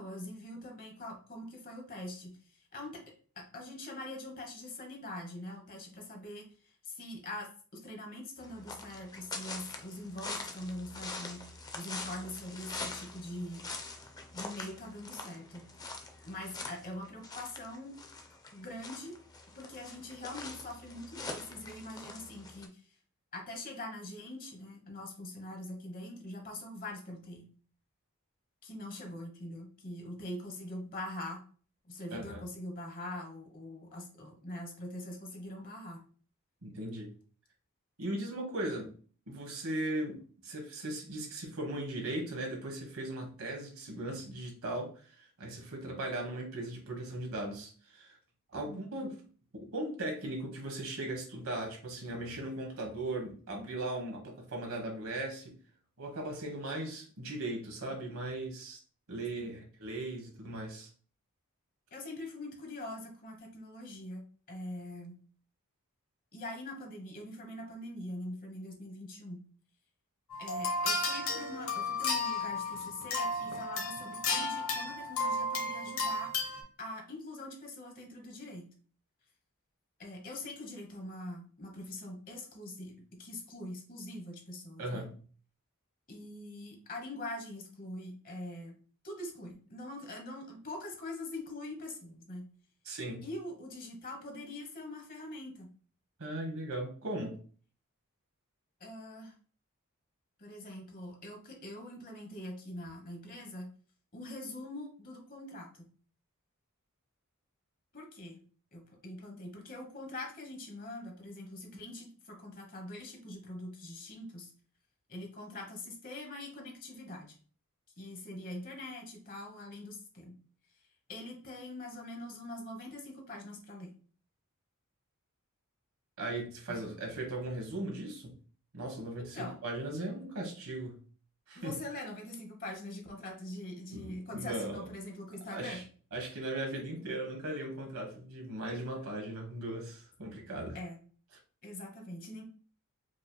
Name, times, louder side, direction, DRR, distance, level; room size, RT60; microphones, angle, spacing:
voice 1, 0.0-2.4 2.7-3.0 3.4-13.6 14.3-15.7 16.2-18.0 18.5-19.2 19.5-22.8 23.3-27.5 28.6-31.4 31.9-36.0 48.6-48.8 59.3-59.5 61.9-65.2 66.3-69.4 70.4-76.3 76.8-78.7 80.0-85.1 86.1-88.8 89.0-92.5 93.2-95.7 98.8-99.3 100.4-103.7 104.1-105.9 107.9-108.4 108.7-114.5 115.1-117.4 118.0-120.4 121.1-123.9 126.7-126.8 129.2-129.6 131.5-135.8 136.7-136.8 140.7-141.0 141.6-142.4, left 1 dB, 40° left, 2 dB, 1.0 m, -43 dB
sound 1, 8.4-22.7, left 3 dB, 15° left, 0.4 m, -44 dB
voice 2, 32.1-32.4 36.6-37.1 38.0-38.9 39.3-48.2 48.5-49.2 49.5-55.5 56.0-58.8 59.1-60.9 84.8-85.2 92.8-93.3 96.2-97.4 126.2-128.3 128.7-131.0 131.5-131.7 133.9-134.8 135.5-135.8 136.1-140.8, right 1 dB, 75° right, 1 dB, 1.2 m, -38 dB
sound 2, 70.3-76.6, left 2 dB, 70° left, 1.1 m, -33 dB
4.8 x 2.9 x 2.2 m, 0.42 s
head